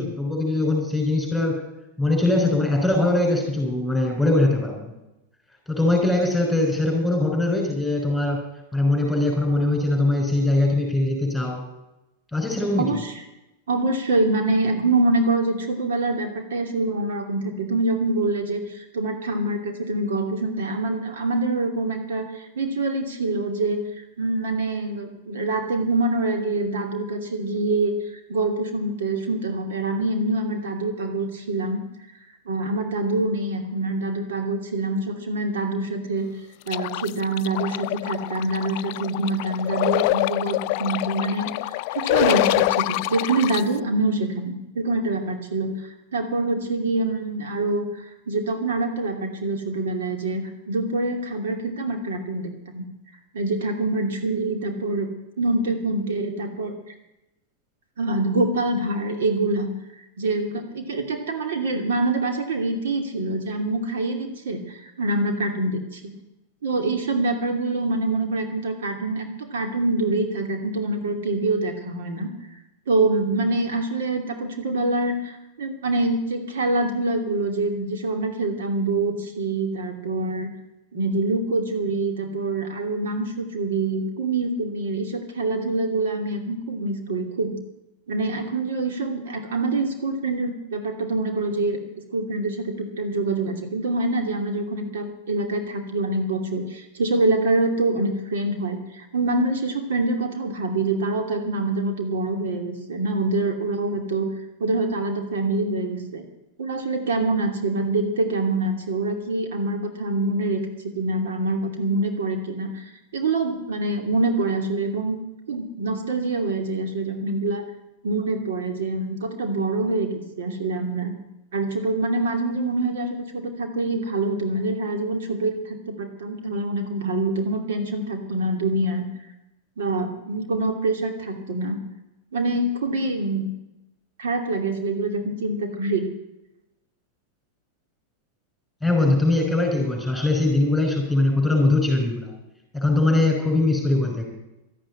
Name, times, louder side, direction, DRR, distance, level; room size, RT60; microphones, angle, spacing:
voice 1, 0.0-1.6 2.0-4.9 5.7-8.4 8.7-11.6 12.3-12.9 138.8-142.3 142.7-144.2, left 2 dB, ahead, 2 dB, 5.4 m, -21 dB
voice 2, 12.8-13.2 13.7-23.9 24.2-31.8 32.5-36.3 36.6-52.8 53.3-55.1 55.4-56.7 58.0-59.7 60.2-66.2 66.6-72.3 72.9-80.5 80.9-87.5 88.1-91.8 92.1-104.3 104.6-106.2 106.6-110.6 110.9-115.2 115.5-117.6 118.0-121.1 121.5-129.1 129.8-131.8 132.3-133.5 134.2-136.1, right 2 dB, 85° right, 5 dB, 2.7 m, -25 dB
sound 1, 36.7-43.6, left 21 dB, 55° left, 0.4 m, -25 dB
13.0 x 8.9 x 9.7 m, 0.92 s
hypercardioid pair, 125°, 0 cm